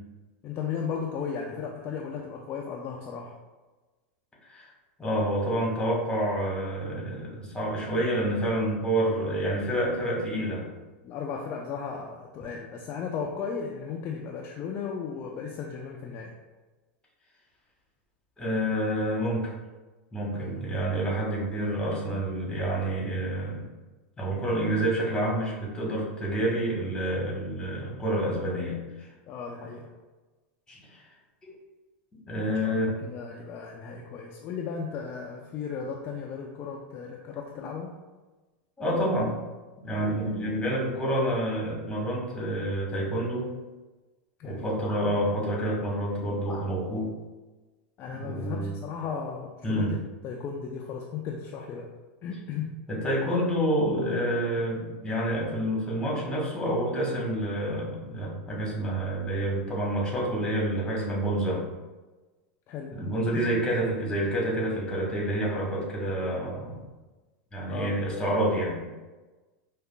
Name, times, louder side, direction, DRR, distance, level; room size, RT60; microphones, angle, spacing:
voice 1, 0.4-3.4 11.0-16.3 20.3-20.7 29.3-29.9 32.5-38.0 44.4-44.8 48.0-50.0 50.2-51.9 52.2-52.8 62.7-63.0 63.3-63.6 67.7-68.0, left 6 dB, 40° left, 1 dB, 0.3 m, -35 dB
voice 2, 5.0-10.7 18.4-19.5 20.1-23.6 24.2-29.1 30.7-31.0 32.2-32.9 37.6-37.7 38.8-39.3 39.8-43.5 44.4-47.1 48.1-48.7 49.6-49.9 52.9-61.6 62.9-66.8 67.5-68.8, right 1 dB, 10° left, -4 dB, 1.2 m, -28 dB
4.9 x 2.3 x 2.2 m, 1.2 s
hypercardioid pair, 105°, 6 cm